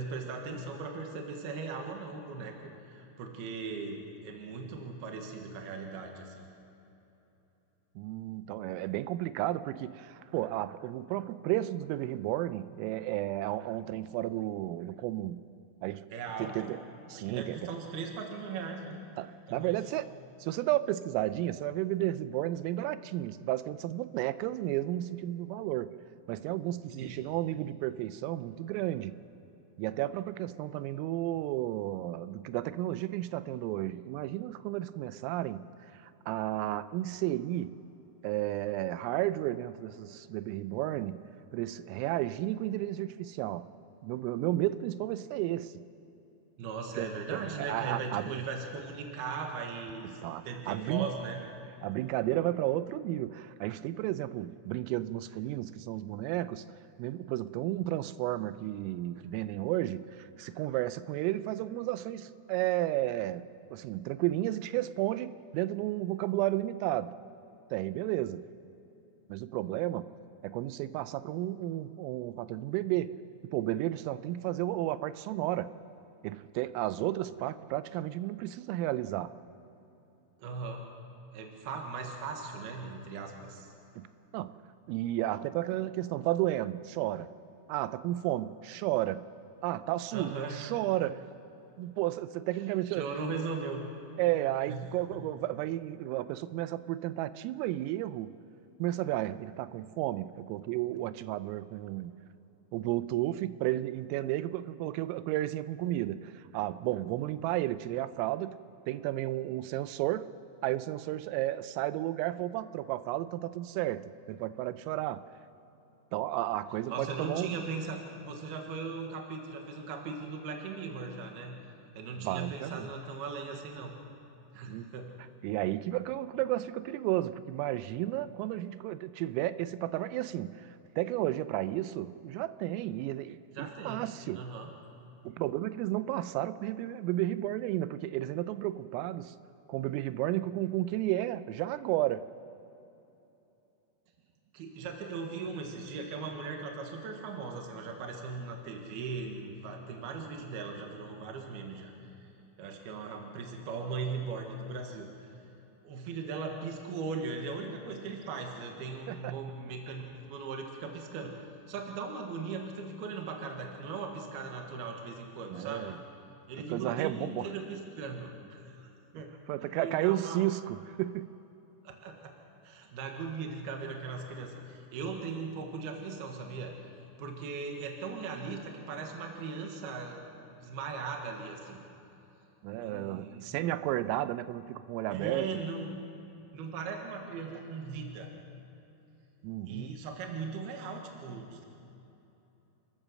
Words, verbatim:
prestar atenção para perceber se é real ou não o boneco, porque é muito parecido com a realidade, assim. Hum, então é, é bem complicado, porque pô, a- o próprio preço dos bebê reborn é, é, é um, é um trem fora do, do comum. A gente É te- te- alto. te- Acho que sim, deve custar uns três, quatro mil reais, né? Até na verdade, mais. você- se você dá uma pesquisadinha, você vai ver bebês reborns bem baratinhos, que basicamente são bonecas mesmo no sentido do valor. Mas tem alguns que, que Sim. chegam a um nível de perfeição muito grande. E até a própria questão também do, do que- da tecnologia que a gente está tendo hoje. Imagina quando eles começarem a inserir é, hardware dentro desses bebê reborn para eles reagirem com inteligência artificial. Meu, meu, meu medo principal vai ser esse. Nossa, Que é é, que verdade, é né? Que aí a, vai, a, tipo, a- ele vai se comunicar, vai então, a, ter, a, ter brin- voz, né? a brincadeira vai para outro nível. A gente tem, por exemplo, brinquedos masculinos, que são os bonecos. Mesmo, por exemplo, tem um Transformer que, que vendem hoje, que se conversa com ele, ele faz algumas ações é, assim, tranquilinhas e te responde dentro de um vocabulário limitado. Até aí, beleza. Mas o problema é quando isso aí passar para um, um, um fator de um bebê. E, pô, o bebê ele só tem que fazer o- a parte sonora. Ele tem, as outras pa- praticamente ele não precisa realizar. Aham. É fa- mais fácil, né? Entre aspas. Não. E até para aquela questão, tá doendo, chora. Ah, tá com fome, chora. Ah, tá sujo, Aham. chora. Pô, você tecnicamente Chorou, resolveu. é, aí co- co- vai, vai- a pessoa começa por tentativa e erro, começa a ver, ah, ele tá com fome, eu coloquei o, o ativador com o Bluetooth para ele entender que eu, que eu coloquei a colherzinha com comida. Ah, bom, vamos limpar ele. Eu tirei a fralda, tem também um, um sensor. Aí o sensor é, sai do lugar, falou, opa, trocou a fralda, então tá tudo certo. Ele pode parar de chorar. Então a, a coisa Nossa, pode eu não tomar um. tinha pensado. Você já foi um capítulo, já fez um capítulo do Black Mirror já, né? Eu não tinha pensado Basicamente. tão além assim, não. E aí que, que o negócio fica perigoso, porque imagina quando a gente co- tiver esse patamar. E assim, tecnologia para isso já tem, e, e Já tem. fácil. Aham. O problema é que eles não passaram para o bebê bebê reborn ainda, porque eles ainda estão preocupados com o bebê reborn e com, com, com o que ele é já agora. Que já te- eu vi um esses dias que é uma mulher que ela tá super famosa, assim, ela já apareceu na T V, em va- tem vários vídeos dela, já virou vários memes já. Eu acho que é a principal mãe reborn do Brasil. O filho dela pisca o olho, ele é a única coisa que ele faz. Eu tenho um mo- mecanismo no olho que fica piscando. Só que dá uma agonia, porque você fica olhando pra cara daquilo, não é uma piscada natural de vez em quando, sabe? É, Ele a fica coisa o tempo rebomba. inteiro piscando. Ca- Aí Caiu dá o uma, cisco. dá agonia de ficar vendo aquelas crianças. Eu tenho um pouco de aflição, sabia? Porque é tão realista que parece uma criança desmaiada ali, assim. Não, É, semi-acordada, né? Quando fica com o olho é, aberto. não, não parece uma criança com vida. E Uhum. só que é muito real, tipo.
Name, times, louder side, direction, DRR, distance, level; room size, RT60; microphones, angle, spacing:
voice 1, 0.0-6.5 16.1-16.8 17.1-19.0 19.5-19.8 27.0-27.2 46.6-51.4 80.4-80.8 81.3-83.7 90.1-90.6 92.9-93.9 94.7-95.2 116.9-121.6 121.9-123.9 124.5-125.1 133.5-134.0 134.3-134.7 144.5-151.9 152.2-152.3 152.6-155.4 155.8-166.0 166.5-169.3 169.7-170.4 171.8-172.3 172.6-176.9 177.2-180.3 180.6-181.8 182.7-183.4 185.1-185.9 186.5-188.3 189.7-191.6, right 4 dB, 60° right, 2 dB, 3.1 m, -39 dB
voice 2, 8.0-15.4 15.8-16.1 16.4-16.8 17.1-17.6 19.2-20.1 20.4-26.0 26.3-29.2 29.8-37.8 38.2-41.2 41.5-43.7 44.0-45.8 47.0-48.4 50.2-51.1 51.8-56.7 57.0-67.1 67.7-68.5 69.3-70.0 70.4-73.2 73.5-75.7 76.2-79.3 84.0-84.1 84.3-84.6 84.9-87.3 87.7-89.3 89.6-91.2 91.8-93.1 94.2-98.4 98.8-102.1 102.7-108.6 108.9-110.3 110.6-115.2 116.1-117.5 122.2-122.9 124.7-124.9 125.4-134.4 135.2-139.4 139.7-142.3 159.1-159.4 165.5-165.9 166.7-167.5 169.5-171.3 182.6-185.5 189.4-190.0, right 15 dB, 85° right, 14 dB, 3.3 m, -33 dB
29.5 x 14.0 x 6.4 m, 3.0 s
omnidirectional pair, 5.9 m